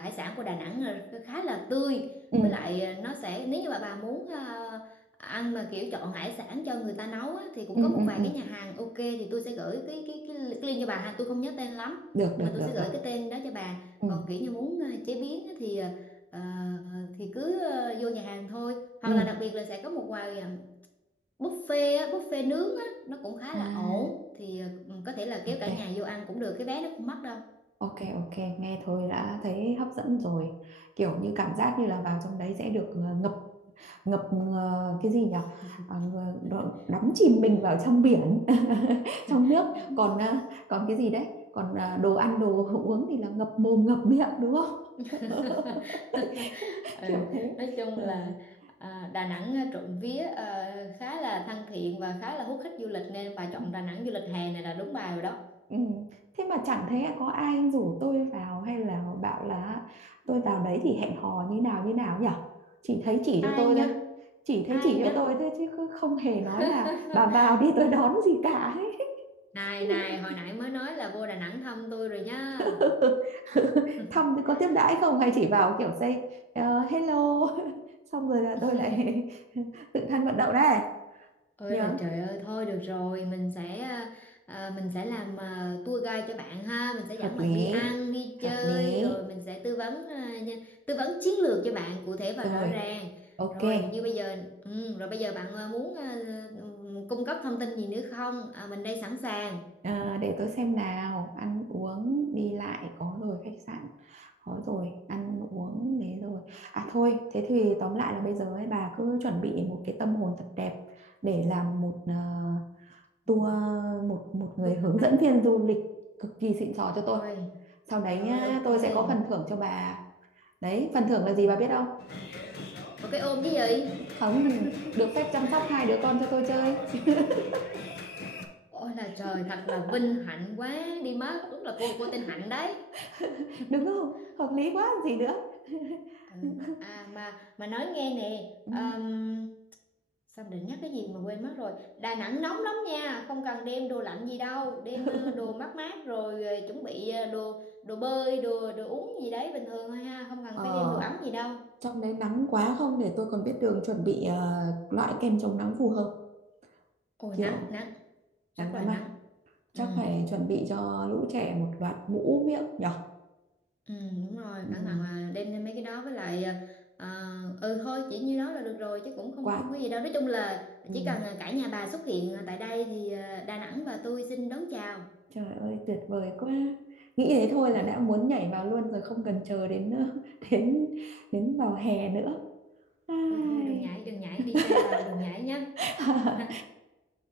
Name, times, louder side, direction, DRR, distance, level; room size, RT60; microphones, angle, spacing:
voice 1, 0.0-2.1 2.4-4.9 5.2-12.1 12.4-16.0 16.3-20.7 21.4-27.4 35.6-35.9 36.4-36.7 39.3-39.4 39.7-40.1 45.0-47.3 47.6-55.4 63.4-64.0 64.7-65.2 66.5-67.5 69.5-72.8 74.0-74.1 74.6-74.8 78.6-79.0 81.6-93.1 93.5-99.6 115.0-115.2 117.0-117.5 118.0-119.2 121.2-121.7 123.0-124.0 124.4-125.0 125.4-125.7 128.7-132.8 133.6-133.9 136.3-139.6 140.4-151.7 157.2-157.9 158.6-159.1 159.7-160.1 163.9-175.1 183.3-185.7 186.4-186.6, equal, 10° left, 4 dB, 0.6 m, -34 dB
voice 2, 7.8-8.3 12.1-12.9 14.0-14.2 19.0-19.3 23.5-24.1 25.7-25.8 27.8-33.4 33.8-44.7 45.3-45.6 46.1-47.5 48.0-48.4 53.6-53.7 55.7-56.0 56.4-62.4 62.8-63.9 64.5-66.9 67.1-69.1 69.8-70.2 72.6-76.2 76.5-77.7 78.1-79.2 79.5-80.9 81.7-82.0 87.4-87.9 88.4-89.1 92.4-92.7 93.4-93.8 99.8-110.8 111.0-112.6 113.3-115.8 116.2-117.3 117.9-120.0 120.6-121.9 124.2-124.7 125.0-127.7 129.7-129.8 131.8-131.9 132.3-132.4 132.9-135.4 135.7-136.0 136.4-136.8 138.7-138.9 145.1-145.5 150.6-151.1 151.8-156.1 157.4-157.7 158.6-159.0 159.8-163.0 164.6-165.0 169.4-169.6 170.9-171.2 175.3-176.8 177.2-180.1 180.4-182.4 183.1-183.9 184.4-185.0 185.8-186.6, right 2 dB, 40° right, 7 dB, 0.4 m, -28 dB
sound 1, 122.0-128.5, left 2 dB, 60° left, 0.7 m, -41 dB
7.4 x 3.4 x 4.1 m, 1.0 s
head